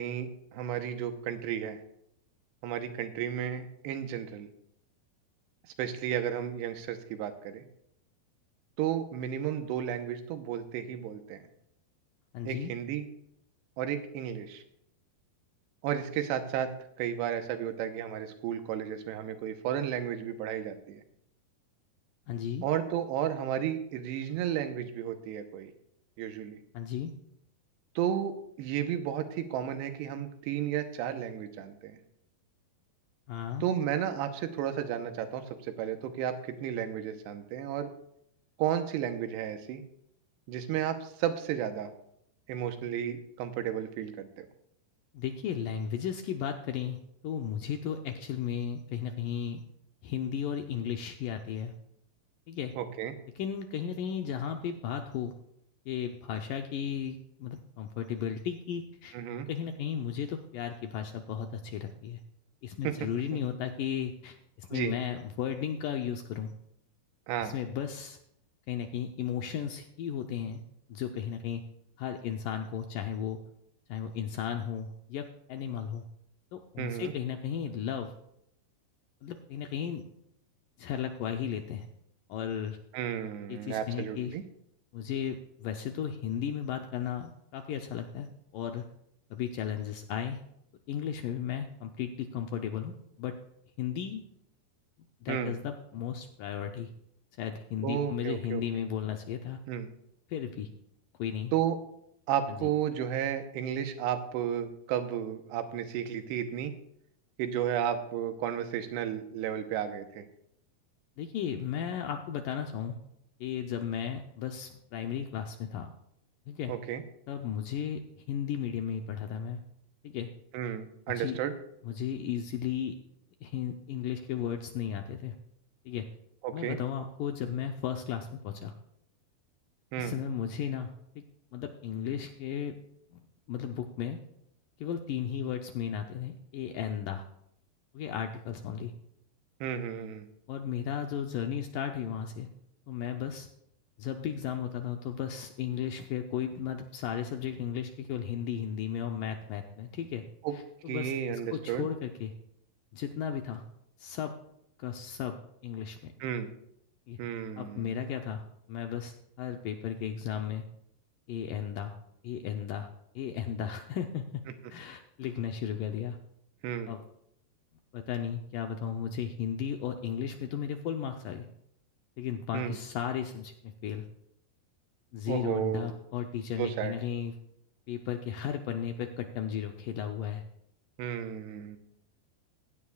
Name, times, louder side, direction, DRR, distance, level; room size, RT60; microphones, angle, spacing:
voice 1, 0.0-1.8 2.6-4.5 5.8-7.6 8.8-11.4 12.5-13.0 13.8-14.6 15.8-16.7 17.0-21.0 22.6-25.7 26.2-26.6 28.0-32.0 33.6-37.9 38.6-39.8 40.5-41.9 42.5-44.5 52.8-53.1 59.1-59.5 62.8-62.9 64.7-64.9 67.3-67.5 76.8-77.1 82.9-84.4 95.3-95.5 97.8-98.6 99.7-99.9 101.5-101.8 102.3-106.7 107.4-110.3 116.7-117.0 120.5-121.5 126.4-126.8 129.9-130.1 139.6-140.3 150.4-150.6 150.9-151.9 156.2-156.5 157.2-158.0 166.6-166.9 172.5-172.8 175.3-175.9 176.6-176.9 181.0-181.8, right 10 dB, 85° right, 7 dB, 3.1 m, -33 dB
voice 2, 12.3-12.7 22.3-22.7 26.7-27.1 33.3-33.7 45.1-47.0 47.2-49.6 50.0-51.7 52.5-52.7 53.4-55.3 55.9-59.2 59.5-62.2 62.6-66.5 67.4-68.2 68.7-70.6 70.9-71.6 72.0-73.4 73.9-76.0 76.5-78.1 79.2-80.0 80.8-81.9 82.3-82.8 83.5-84.4 84.9-88.3 88.5-88.8 89.3-90.4 90.9-93.4 93.8-94.2 95.2-96.9 97.4-99.6 100.3-100.7 101.2-101.5 102.5-102.7 111.2-113.0 113.4-115.9 116.5-116.7 117.3-118.0 118.3-119.6 120.0-120.3 121.1-121.4 121.9-123.0 123.4-125.3 125.9-126.1 126.5-128.7 130.0-131.2 131.5-132.7 133.1-133.2 133.5-134.2 134.8-137.2 137.9-138.9 140.5-142.5 142.9-143.5 144.0-150.2 150.5-152.3 152.9-153.6 154.0-154.3 154.8-156.1 157.1-157.2 157.6-158.4 158.7-160.6 161.3-162.0 162.2-162.9 163.2-164.4 164.7-166.2 166.9-167.0 167.9-171.5 172.2-174.1 175.1-177.3 177.9-180.4, left 8 dB, 80° left, 4 dB, 1.9 m, -35 dB
16.5 x 15.5 x 2.4 m, 0.76 s
omnidirectional pair, 4.7 m